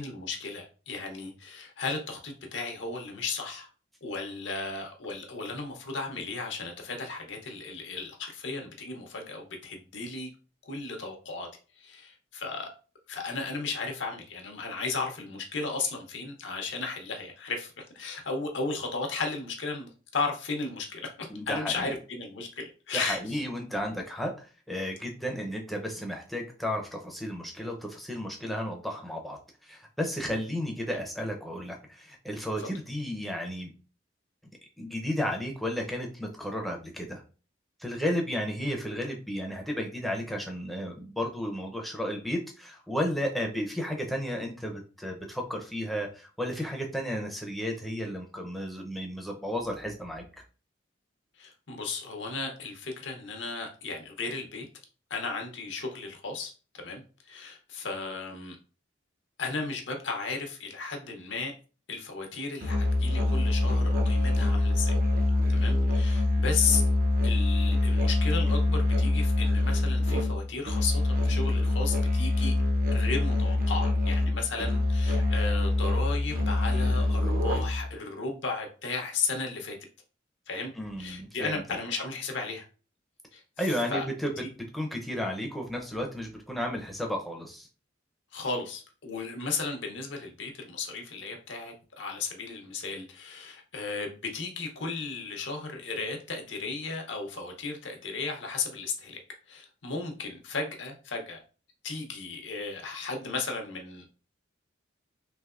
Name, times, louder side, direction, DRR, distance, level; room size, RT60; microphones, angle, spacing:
voice 1, 0.0-3.7 4.0-10.3 10.6-11.5 11.8-12.7 13.1-23.4 30.9-31.0 32.6-32.7 51.4-54.6 55.1-56.5 56.8-58.6 59.4-61.5 61.9-64.9 65.5-66.8 67.2-72.5 72.9-79.8 80.5-80.7 81.0-82.7 83.3-84.1 84.4-84.5 88.3-99.2 99.5-101.4 101.8-104.1, left 4 dB, 70° left, 3 dB, 0.7 m, -35 dB
voice 2, 21.3-21.9 22.9-33.7 34.8-37.2 37.8-50.2 80.8-81.6 83.6-84.3 84.7-87.7, equal, ahead, 1 dB, 0.5 m, -33 dB
Musical instrument, 62.6-77.9, left 2 dB, 50° right, 0.6 m, -25 dB
3.3 x 2.9 x 2.4 m, 0.36 s
head